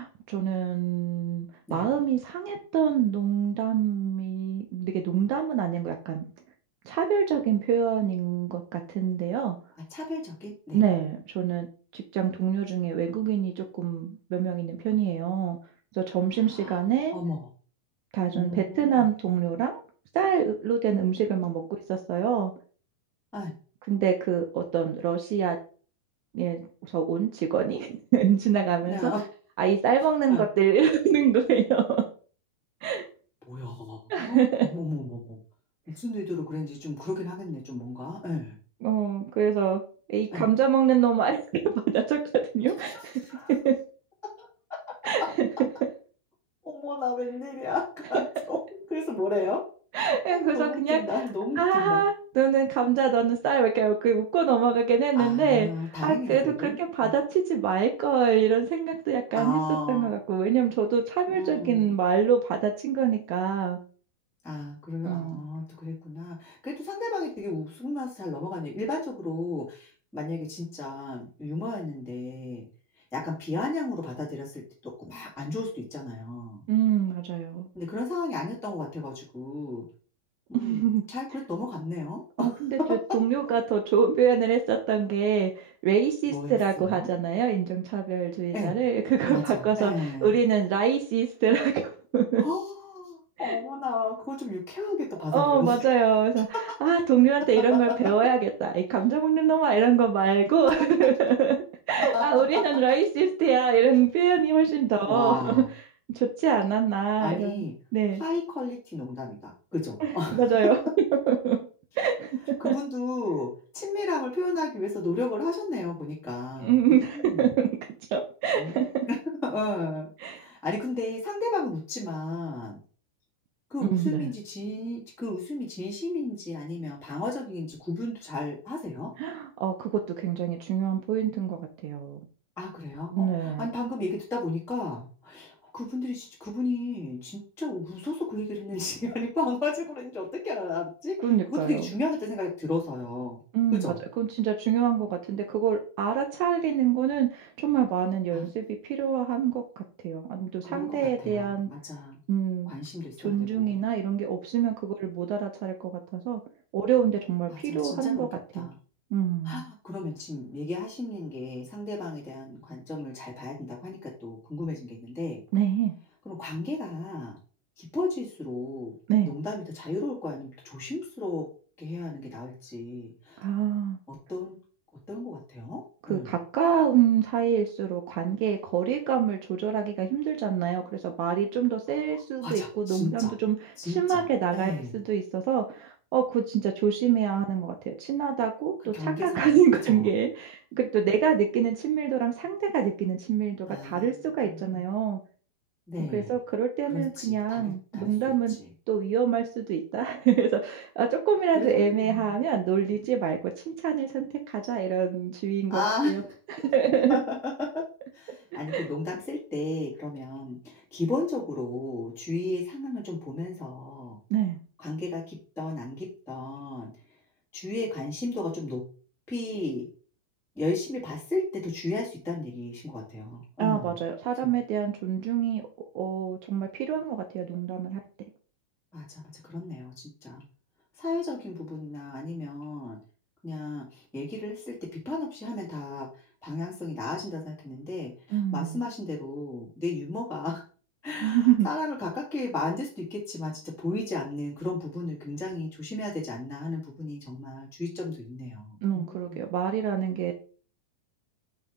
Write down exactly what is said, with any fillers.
저는 네. 마음이 상했던 농담이 이게 농담은 아니고 약간 차별적인 표현인 것 같은데요. 아 차별적인? 네. 네. 저는 직장 동료 중에 외국인이 쪼끔 몇 명 있는 편이에요. 그래서 점심시간에 어머. 다른 오. 베트남 동료랑 쌀로 된 음식을 막 먹고 있었어요. 예. 근데 그 어떤 러시아에서 온 직원이 네. 지나가면서 어. "아 이 쌀 먹는 예. 것들." 이러는 거예요. 뭐야. 어머머머머. 무슨 의도로 그랬는지 좀 그러긴 하겠네 좀 뭔가. 예. 어 그래서 "에이 예. 감자 먹는 놈아." 이렇게 맞아쳤거든요. 어머나 웬일이야. 감동. 그래서 뭐래요? 예 그래서 너무 그냥 웃긴다. 너무 웃긴다. "아 너는 감자 너는 쌀." 뭐 이렇게 그 웃고 넘어가긴 했는데 아 '아 다행이네 그래도 그래도. 그렇게 음. 받아치지 말걸.' 이런 생각도 약간 했었던 것 아. 같고 왜냐면 저도 차별적인 어. 말로 받아친 거니까. 아 그래요? 음. 아 또 그랬구나. 그래도 상대방이 되게 웃음 나서 잘 넘어갔네. 일반적으로 만약에 진짜 유머였는데 약간 비아냥으로 받아들였을 때도 있고 막 안 좋을 수도 있잖아요. 음 맞아요. 근데 그런 상황이 아니었던 것 같아 가지고 음 잘 그래도 넘어갔네요. 어 근데 저 동료가 더 좋은 표현을 했었던 게 racist라고 뭐였어요? 하잖아요 예. 인종차별주의자를. 그걸 맞아. 바꿔서 예. "우리는 라이시스트라고." 어머나 그거 좀 유쾌하게 또 어 받아들였네. 맞아요. 그래서 '아 동료한테 이런 걸 배워야겠다. 이 감자 먹는 놈아.' 이런 거 말고 '아 우리는 라이시스트야.' 이런 표현이 훨씬 더 와. 좋지 않았나 이런 아니 네. 하이 퀄리티 농담이다. 그죠? 맞아요. 그분도 친밀함을 표현하기 위해서 노력을 하셨네요 보니까. 음 음. 그쵸. 음. 어. 아니 근데 상대방은 웃지만 그 음 네. 웃음인지 진 그 웃음이 진심인지 아니면 방어적인지 구분도 잘 하세요? 어 그것도 굉장히 중요한 포인트인 것 같아요. 아 그래요? 어 아니 네. 방금 얘기 듣다 보니까 그분들이 진 그분이 진짜 웃어서 그 얘기를 했는지 아니면 방어적으로 했는지 어떻게 알았지? 그것도 되게 그러니까요. 중요하겠다는 생각이 들어서요. 음 맞아요. 그죠? 그건 진짜 중요한 것 같은데 그걸 알아차리는 거는 정말 많은 아. 연습이 필요한 것 같아요. 아니면 또 그럴 것 상대에 같아요. 대한 맞아. 음 관심도 있어야 되고. 존중이나 이런 게 없으면 그거를 못 알아차릴 것 같아서 어려운데 정말 맞아. 진짜 필요한 것 같아요. 그렇겠다. 음. 그러면 지금 얘기하시는 게 상대방에 대한 관점을 잘 봐야 된다고 하니까 또 궁금해진 게 있는데 네. 그럼 관계가 깊어질수록 네. 농담이 더 자유로울 거야 아니면 더 조심스럽게 해야 하는 게 나을지 아. 어떤 어떤 것 같아요? 그 예. 가까운 사이일수록 관계의 거리감을 조절하기가 힘들잖아요. 그래서 말이 좀 더 셀 수도 맞아. 있고 농담도 진짜. 좀 진짜. 심하게 나갈 예. 수도 있어서 어 그거 진짜 조심해야 하는 것 같아요. 친하다고 그 또 경계선. 착각하는 그죠? 관계 그 또 내가 느끼는 친밀도랑 상대가 느끼는 친밀도가 다를 아. 수가 있잖아요. 어 네. 그래서 그럴 때는 그렇지. 다르 그냥 다를 수 농담은 있지. 또 위험할 수도 있다. 그래서 아 쪼끔이라도 그래도 음. 애매하면 놀리지 말고 칭찬을 선택하자 이런 주의인 것 아. 같아요. 아니 그 농담 쓸 때 그러면 기본적으로 주위의 상황을 좀 보면서 네. 관계가 깊든 안 깊든 주위의 관심도가 좀 높이 열심히 봤을 때 더 주의할 수 있다는 얘기이신 것 같아요. 아 어. 맞아요. 그래서 사람에 대한 존중이 어 정말 필요한 것 같아요 농담을 할 때. 맞아, 맞아. 그렇네요 진짜. 사회적인 부분이나 아니면 그냥 얘기를 했을 때 비판 없이 하면 다 방향성이 나아진다 생각했는데 음. 말씀하신 대로 내 유머가 사람을 가깝게 만들 수도 있겠지만 진짜 보이지 않는 그런 부분을 굉장히 조심해야 되지 않나 하는 부분이 정말 주의점도 있네요. 음 그러게요. 음. 말이라는 게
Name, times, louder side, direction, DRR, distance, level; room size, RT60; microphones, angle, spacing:
voice 1, 0.0-6.3 6.9-9.6 10.7-11.7 11.9-15.6 15.9-17.1 18.1-19.8 20.1-21.6 21.9-22.5 23.9-25.6 26.3-29.1 29.6-32.0 32.8-33.1 34.1-34.7 38.8-39.8 40.1-41.4 41.9-42.2 42.5-43.2 43.5-43.7 45.0-45.7 48.1-48.2 49.9-51.0 51.6-59.6 59.9-63.8 65.0-65.4 76.7-77.7 80.5-81.0 82.4-92.4 93.4-93.6 95.3-96.5 96.8-101.6 101.9-105.6 106.1-107.6 107.9-108.2 110.0-110.8 111.3-111.6 112.0-112.7 116.6-117.7 118.1-119.1 120.2-120.4 123.9-124.3 129.2-132.2 133.1-133.7 141.2-141.9 143.5-149.6 150.0-151.7 152.3-152.7 153.2-156.4 156.7-158.3 158.6-158.7 159.1-159.6 165.5-165.9 169.1-169.3 173.4-174.0 176.1-195.2 196.0-198.6 198.9-203.4 203.7-206.2 206.6-207.2 208.7-208.9 214.3-214.6 223.6-225.7 225.9-228.0 238.3-238.8 241.2-241.7 248.8-250.3, right 8 dB, 80° right, 4 dB, 1.7 m, -25 dB
voice 2, 9.9-10.8 16.5-16.8 17.1-17.4 18.3-19.0 23.3-23.5 28.9-29.2 30.3-30.4 33.4-35.4 35.9-38.5 40.3-40.5 43.2-43.5 44.2-44.8 45.2-45.3 46.6-48.6 48.9-49.6 50.0-52.0 55.1-57.1 59.3-60.1 61.3-61.9 64.4-72.7 73.1-76.6 77.7-79.8 80.5-83.2 86.3-86.6 86.8-87.1 88.5-88.7 89.2-90.3 92.4-95.9 97.7-97.9 102.1-102.2 105.1-105.7 107.2-107.7 108.2-110.5 112.6-117.5 118.5-119.1 119.4-122.8 123.7-129.1 132.6-143.4 143.7-144.0 148.3-148.4 150.6-152.2 152.6-153.8 157.5-158.2 158.5-158.7 159.4-165.4 166.2-167.4 167.8-168.9 169.2-171.5 171.8-173.4 174.1-174.6 175.1-176.3 182.1-183.3 183.8-184.2 184.5-184.9 188.9-189.5 189.8-190.1 193.7-194.0 194.5-194.8 195.9-196.3 196.9-198.1 198.5-198.7 201.5-202.3 205.7-206.3 206.6-206.7 207.1-207.8 208.1-214.2 214.8-216.9 217.5-218.8 219.3-219.9 220.5-223.9 224.4-224.5 228.9-230.4 230.9-233.0 233.4-240.6 241.0-249.5, left 2 dB, ahead, -5 dB, 1.3 m, -33 dB
5.6 x 5.3 x 3.5 m, 0.40 s
omnidirectional pair, 4.1 m